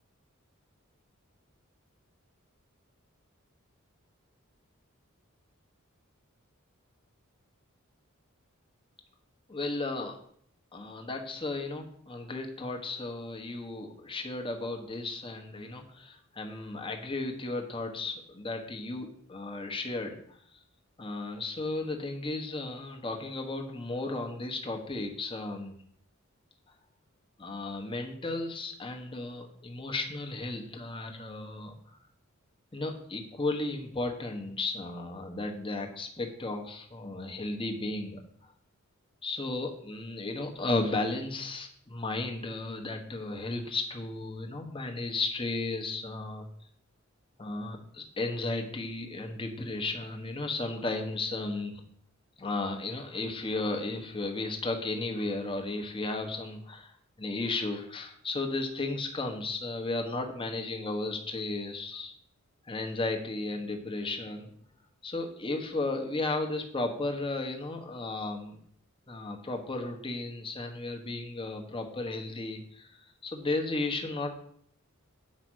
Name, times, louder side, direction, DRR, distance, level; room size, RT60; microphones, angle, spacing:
voice 1, 9.5-10.2 10.7-20.4 21.0-25.7 27.4-31.7 32.7-38.2 39.2-46.5 47.4-51.8 52.4-56.9 57.2-62.1 62.7-64.5 65.0-68.6 69.1-74.4, left 2 dB, 25° left, 3 dB, 1.2 m, -34 dB
8.7 x 5.0 x 6.2 m, 0.64 s
head